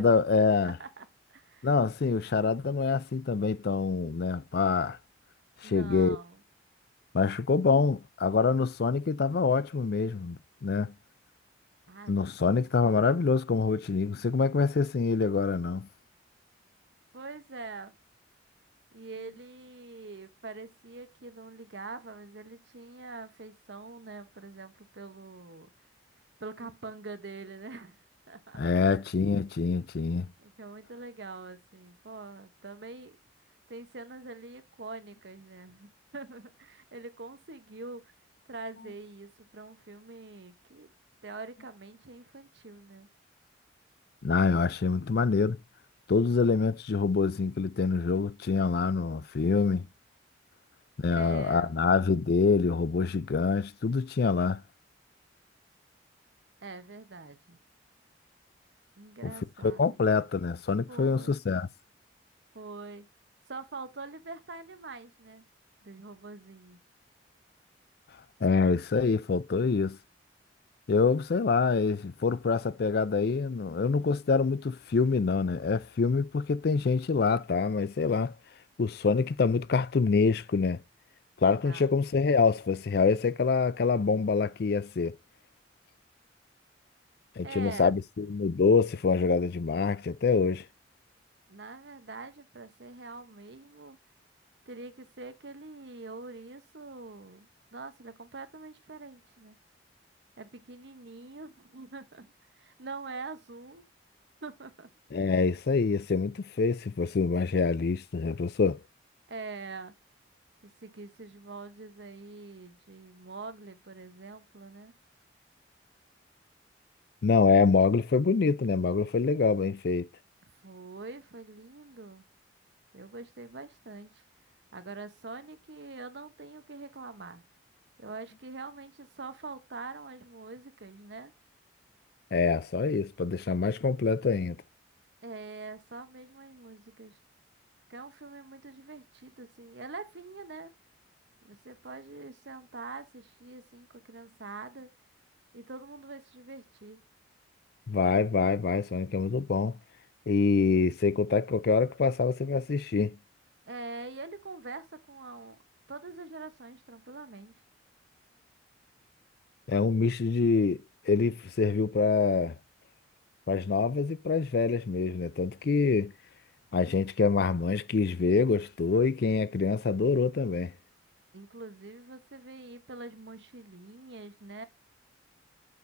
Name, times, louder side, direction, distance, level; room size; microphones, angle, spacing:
voice 1, 0.0-0.8 1.6-5.0 5.6-6.2 7.1-10.9 12.1-15.9 28.6-30.3 44.2-45.6 46.1-49.9 51.0-54.6 59.2-59.3 59.6-61.7 68.4-70.0 70.9-78.3 78.8-80.8 81.4-85.2 87.4-90.7 105.1-108.8 117.2-120.1 132.3-134.6 147.9-149.8 150.3-153.1 159.7-160.8 161.1-162.6 163.5-166.1 166.7-170.7, left 4 dB, 60° left, 0.4 m, -26 dB
voice 2, 0.6-1.7 5.6-6.4 11.9-12.3 12.8-13.0 17.1-17.9 18.9-25.7 26.4-28.0 28.3-28.6 30.4-33.2 33.7-38.1 38.5-40.9 41.2-43.1 51.1-51.8 56.6-57.6 59.0-60.0 60.9-61.4 62.5-63.1 63.5-65.5 65.8-66.8 81.6-81.9 87.4-87.9 91.5-94.0 94.7-99.6 100.4-103.8 104.4-104.9 109.3-109.9 110.6-114.9 120.5-122.2 122.9-124.2 124.7-127.4 128.0-131.3 135.2-137.2 137.9-140.7 141.4-144.9 145.5-147.0 153.7-155.6 155.9-157.6 171.3-174.7, right 3 dB, 70° right, 1.0 m, -44 dB
7.2 x 6.7 x 2.7 m
head